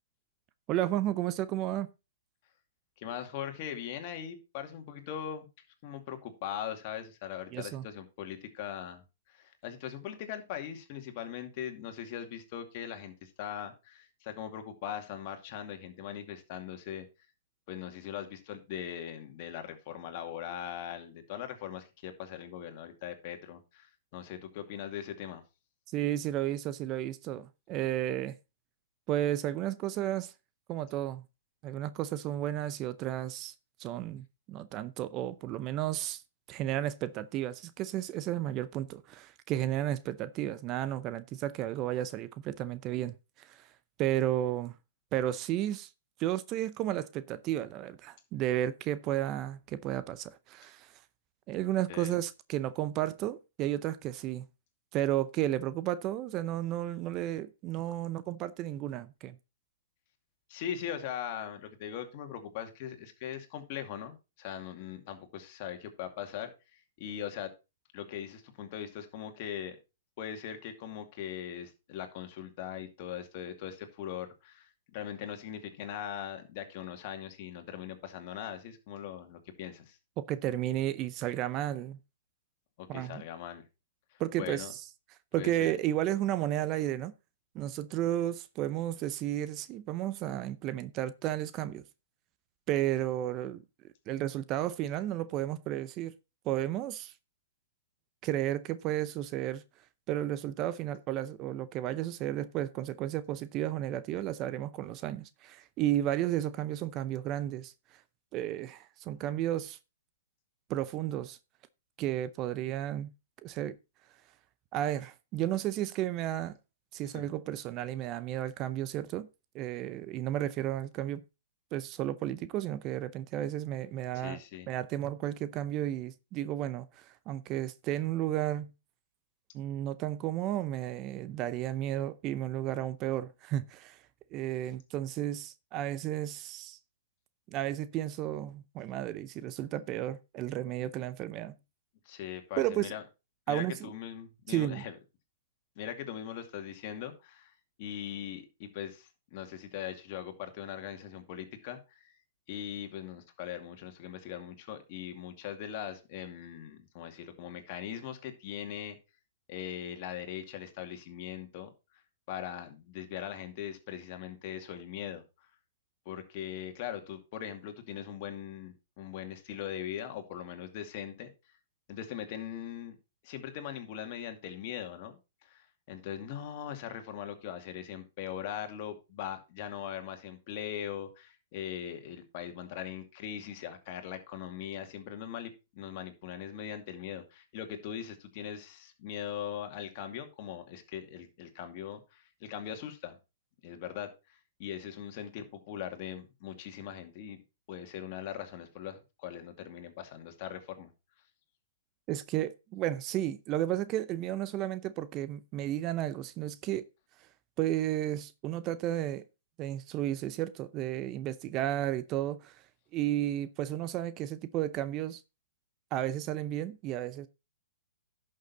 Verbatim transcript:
Hola Juanjo, ¿cómo está? ¿Cómo va? ¿Qué más, Jorge? Bien ahí, parece un poquito pues, como preocupado, ¿sabes? O sea, ¿Y ahorita la eso? situación política, la situación política del país principalmente, no sé si has visto que la gente está, está como preocupada, están marchando, hay gente manifestándose, pues no sé si lo has visto de, de la reforma laboral, de todas las reformas que quiere pasar el gobierno ahorita de Petro. No sé, ¿tú qué opinas de ese tema? Sí, sí lo he visto, sí lo he visto. Eh, pues algunas cosas, como todo, algunas cosas son buenas y otras son no tanto, o por lo menos generan expectativas. Es que ese es, ese es el mayor punto, que generan expectativas. Nada nos garantiza que algo vaya a salir completamente bien. Pero, pero sí, s- yo estoy como a la expectativa, la verdad, de ver qué pueda, qué pueda pasar. Hay algunas Ok. cosas que no comparto y hay otras que sí. Pero ¿qué? ¿Le preocupa todo? O sea, no, no, no le, no, no comparte ninguna. ¿Qué? Sí, sí, o sea, lo que te digo que me preocupa es que es que es complejo, ¿no? O sea, no- n- tampoco se sabe qué pueda pasar y, o sea, lo que dices, tu punto de vista es como que puede ser que como que es- la consulta y todo esto, todo este furor realmente no signifique nada de aquí a unos años y no termine pasando nada, ¿sí? Es como lo, lo que piensas, O que termine y salga mal, o que Juanjo. salga mal. Porque Bueno, pues, puede porque ser. igual es una moneda al aire, ¿no? Nosotros podemos decir, sí, vamos a implementar tales cambios, pero el resultado final no lo podemos predecir. Podemos creer que puede suceder, pero el resultado final o, las- o lo que vaya a suceder después, consecuencias positivas o negativas, las sabremos con los años. Y varios de esos cambios son cambios grandes, eh, son cambios profundos que podrían ser... A ver, yo no sé si es que me da, si es algo personal y me da miedo al cambio, ¿cierto? Eh, y no me refiero al cambio pues solo político, sino que de repente a veces me, me Sí, da, me sí. da temor cualquier cambio y digo, bueno, aunque esté en un lugar no tan cómodo, me daría miedo irme a un lugar aún peor. Eh, entonces, a veces, a veces pienso, "Jue madre, y si resulta peor el remedio que la enfermedad". Sí, Pero parce, pues, mira, aún mira que tú así, mismo, sí, dime. mira que tú mismo lo estás diciendo. Y, y pues no sé si te había dicho, yo hago parte de una organización política y pues nos toca leer mucho, nos toca investigar mucho y muchas de las, em, ¿cómo decirlo?, como mecanismos que tiene eh, la derecha, el establecimiento para desviar a la gente es precisamente eso, el miedo. Porque, claro, tú, por ejemplo, tú tienes un buen, un buen estilo de vida, o por lo menos decente, entonces te meten, siempre te manipulan mediante el miedo, ¿no? Entonces, no, esa reforma lo que va a hacer es empeorarlo, va, ya no va a haber más empleo, eh, el país va a entrar en crisis, se va a caer la economía, siempre nos, mali- nos manipulan es mediante el miedo. Y lo que tú dices, tú tienes miedo al cambio, como es que el, el cambio, el cambio asusta, es verdad. Y ese es un sentir popular de muchísima gente y puede ser una de las razones por las cuales no termine pasando esta reforma. es que, bueno, sí, lo que pasa es que el miedo no es solamente porque me digan algo, sino es que, pues, uno trata de, de instruirse, ¿cierto? De investigar y todo, y pues uno sabe que ese tipo de cambios a veces salen bien y a veces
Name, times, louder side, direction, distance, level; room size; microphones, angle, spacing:
voice 1, 0.7-1.9 7.5-7.8 25.9-28.4 29.1-30.3 30.7-31.2 31.6-33.5 33.8-36.2 36.5-43.7 44.0-44.8 45.1-45.9 46.2-50.9 51.5-54.5 54.9-59.4 80.2-82.0 82.9-83.2 84.2-84.8 85.3-87.1 87.5-91.8 92.7-93.6 94.1-96.1 96.5-97.1 98.2-99.6 100.1-107.7 108.3-109.8 110.7-111.4 112.0-113.1 113.4-113.8 114.7-116.5 116.9-119.3 119.5-121.2 121.7-124.4 124.7-128.7 129.5-134.0 134.3-136.8 137.5-141.5 142.6-142.9 143.5-143.9 144.5-144.8 202.1-206.9 207.6-209.2 209.6-212.6 212.9-215.2 215.9-217.3, right 13 dB, 30° right, 0.6 m, -33 dB
voice 2, 3.0-5.5 5.8-9.0 9.3-17.1 17.7-25.4 51.9-52.2 60.5-67.5 67.9-69.8 70.2-80.0 82.8-83.6 84.4-84.7 85.4-85.7 117.1-117.3 124.1-124.7 140.8-140.9 142.1-143.0 143.5-145.0 145.8-147.5 147.8-152.1 152.5-159.0 159.5-161.7 162.3-165.2 166.1-171.3 171.9-173.0 173.2-193.2 193.6-197.4 197.7-200.9, left 10 dB, 45° left, 2.3 m, -40 dB
11.0 x 6.7 x 4.1 m
hypercardioid pair, 135°, 0 cm